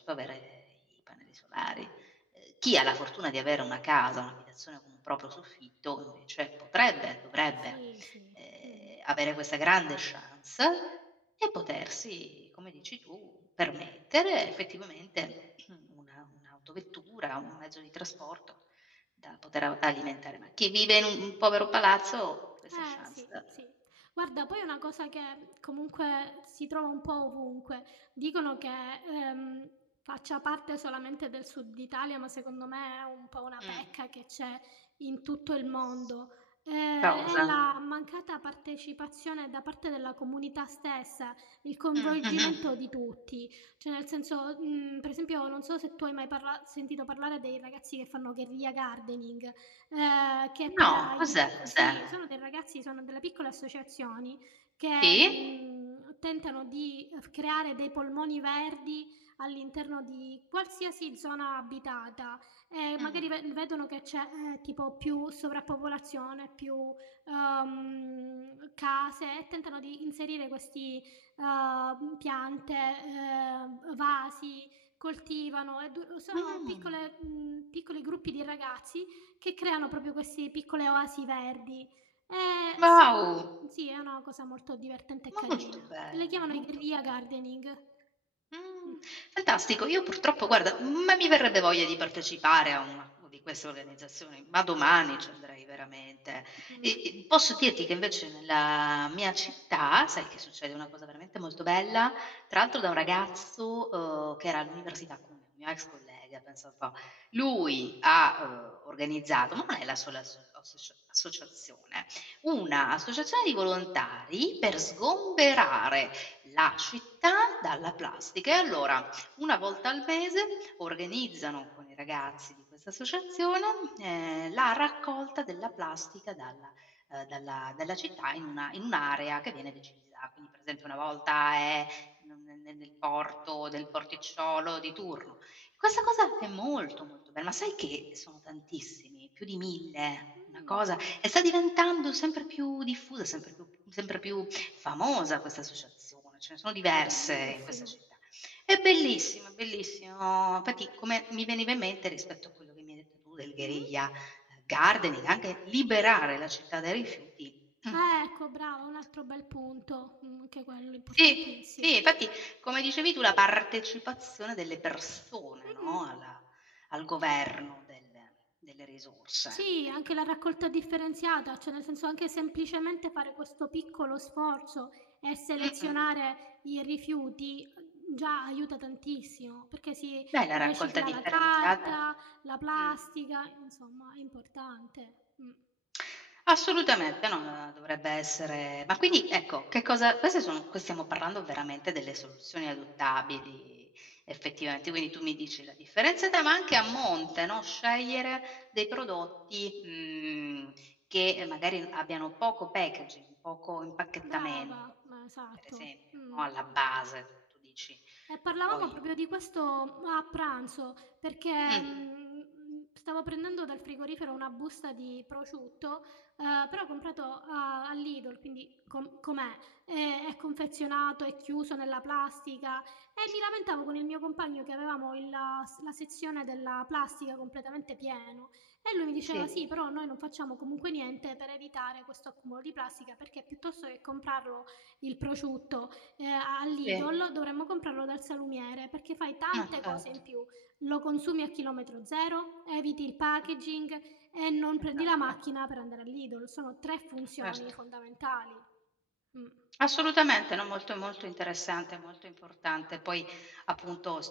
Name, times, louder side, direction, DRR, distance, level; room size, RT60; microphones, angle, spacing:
voice 1, 0.1-0.6 1.5-1.9 2.3-4.3 4.7-5.2 5.4-5.6 5.8-10.8 11.5-13.3 13.6-15.3 15.7-16.8 17.1-18.4 19.2-22.3 22.8-23.4 33.6-33.8 37.0-37.5 41.9-42.5 50.7-52.0 55.0-55.3 63.0-63.2 76.3-76.9 82.8-83.5 85.3-85.6 85.9-86.2 86.5-86.6 88.5-106.5 106.8-110.3 110.6-110.9 111.1-111.3 111.6-122.5 122.9-126.7 127.1-129.7 130.1-140.2 140.5-143.4 143.9-146.2 146.5-147.9 148.3-152.2 152.6-157.5 157.8-158.0 161.1-161.4 161.8-166.4 166.9-168.3 168.7-169.6 175.6-175.9 180.3-181.7 182.8-182.9 185.9-200.7 201.1-203.1 203.4-203.9 204.3-204.7 205.8-206.0 206.3-207.2 207.8-207.9 208.7-208.8 211.7-211.8 229.3-229.5 236.8-237.0 239.5-240.0 247.4-247.6 249.8-252.3 252.6-254.3, right 1 dB, ahead, 1 dB, 3.3 m, -31 dB
voice 2, 7.7-8.3 8.6-9.0 22.7-23.3 23.6-29.7 30.1-36.3 36.7-51.4 51.8-59.0 59.4-74.7 75.0-81.9 82.3-82.9 83.8-85.8 86.1-87.8 88.8-89.0 96.7-97.0 107.6-107.7 140.4-140.8 147.0-148.0 153.6-153.9 157.9-161.9 165.6-166.1 169.5-185.6 204.2-205.9 206.1-206.5 208.3-228.5 228.8-240.5 240.8-248.6 249.3-249.6, right 4 dB, 80° right, 10 dB, 1.4 m, -36 dB
30.0 x 21.5 x 8.4 m, 0.80 s
head